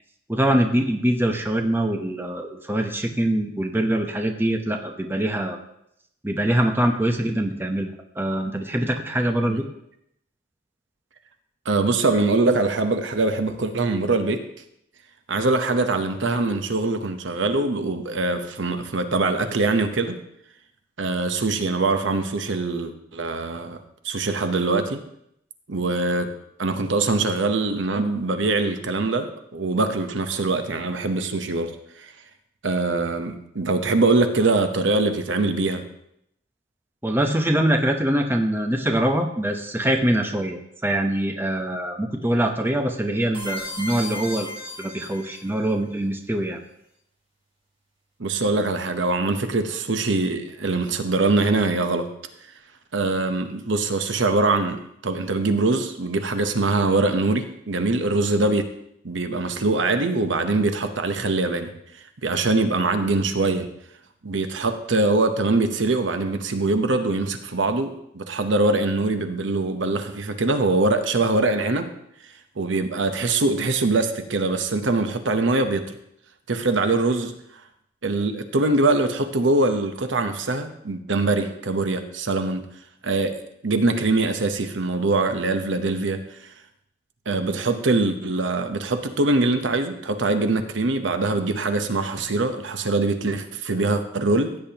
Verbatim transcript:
وطبعًا البي البيتزا والشاورما وال الفرايد chicken والبرجر الحاجات ديّة لأ، بيبقى ليها بيبقى ليها مطاعم كويسة جدًا بتعملها. آآ أنت بتحب تاكل حاجة برّه البيت؟ أه بص قبل ما اقول لك على حاجه حاجه بحب اكلها من بره البيت، عايز اقول لك حاجه اتعلمتها من شغل كنت شغاله وب- آه، في م- في تبع الاكل يعني وكده. آه، سوشي، انا بعرف اعمل سوشي ال- آه، سوشي لحد دلوقتي. وانا كنت اصلا شغال ان انا ببيع الكلام ده وباكله في نفس الوقت، يعني انا بحب السوشي برضه. آه، لو تحب اقول لك كده الطريقه اللي بتتعمل بيها. والله السوشي ده من الأكلات اللي أنا كان نفسي أجربها بس خايف منها شوية، فيعني آآ ممكن تقول لي على الطريقة بس اللي هي ال النوع اللي هو اللي ما بيخوّفش، النوع اللي هو المستوي يعني. بص اقول لك على حاجه، هو عموما فكره السوشي اللي متصدره لنا هنا هي غلط. أم، بص هو السوشي عبارة عن، طب انت بتجيب رز، بتجيب حاجة اسمها ورق نوري. جميل. الرز ده بيت... بيبقى مسلوق عادي وبعدين بيتحط عليه خل ياباني بي- عشان يبقى معجن شوية. بيتحط هو تمام، بيتسلق وبعدين بتسيبه يبرد ويمسك في بعضه. بتحضر ورق النوري بتبله بلة خفيفة كده، هو ورق شبه ورق العنب وبيبقى تحسه تحسه بلاستيك كده، بس انت لما بتحط عليه مية بيطرى. تفرد عليه الرز. ال- التوبنج بقى اللي بتحطه جوه القطعة نفسها، جمبري، كابوريا، سالمون، آه، جبنة كريمي أساسي في الموضوع اللي هي الفلاديلفيا. آه، بتحط ال... ال- بتحط التوبنج اللي انت عايزه، بتحط عليه الجبنة الكريمي. بعدها بتجيب حاجة اسمها حصيرة، الحصيرة دي بتلف بيها الرول.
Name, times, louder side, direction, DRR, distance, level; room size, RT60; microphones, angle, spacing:
voice 1, 0.3-5.6 6.2-9.6 37.0-46.6, right 1 dB, 10° right, 3 dB, 0.8 m, -23 dB
voice 2, 11.7-14.5 15.3-20.2 21.0-23.8 24.0-25.0 25.7-26.3 26.6-31.7 32.0-32.1 32.6-35.8 48.2-52.1 52.9-58.7 59.0-61.7 62.2-63.7 64.2-71.9 72.6-75.9 76.5-77.3 78.0-82.6 83.0-86.5 87.3-94.6, right 3 dB, 80° right, 7 dB, 0.9 m, -23 dB
sound 1, 43.3-45.7, left 1 dB, 35° right, 4.5 m, -35 dB
15.5 x 8.7 x 2.9 m, 0.75 s
head